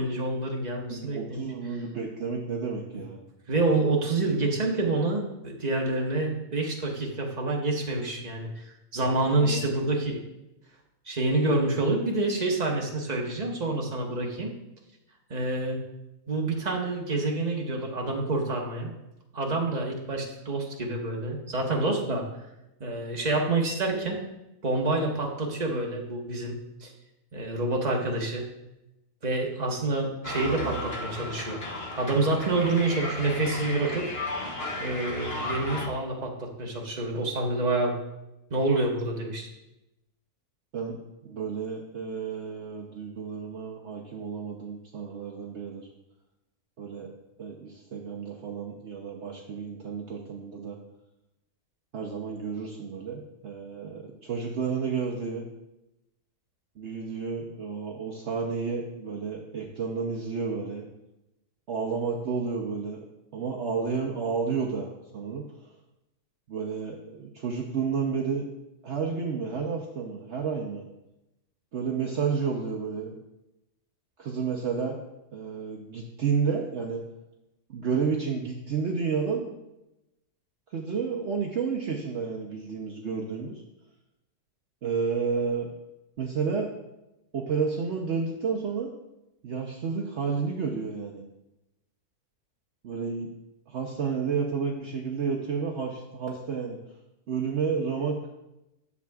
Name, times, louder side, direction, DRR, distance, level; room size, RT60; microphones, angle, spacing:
voice 1, 0.0-1.5 3.5-10.2 11.1-14.5 15.3-15.8 16.3-18.9 19.3-22.3 22.8-24.2 24.6-26.9 27.3-28.5 29.2-31.6 32.0-34.3 34.8-38.0 38.5-39.5, right 2 dB, 30° right, -1 dB, 1.2 m, -27 dB
voice 2, 0.9-3.2 9.4-9.7 40.7-45.9 46.8-47.1 47.4-50.8 51.9-55.5 56.8-60.8 61.7-63.0 63.3-64.9 65.1-65.4 66.5-68.5 68.8-70.8 71.7-73.1 74.2-75.0 75.3-77.0 77.7-79.6 80.7-83.6 84.8-85.7 86.2-86.7 87.3-88.9 89.4-91.3 92.8-93.3 93.7-96.8 97.3-98.3, right 5 dB, 55° right, 0 dB, 1.0 m, -31 dB
sound 1, 30.2-35.9, left 1 dB, 45° left, 1.3 m, -34 dB
11.0 x 7.1 x 2.3 m, 0.92 s
omnidirectional pair, 1.5 m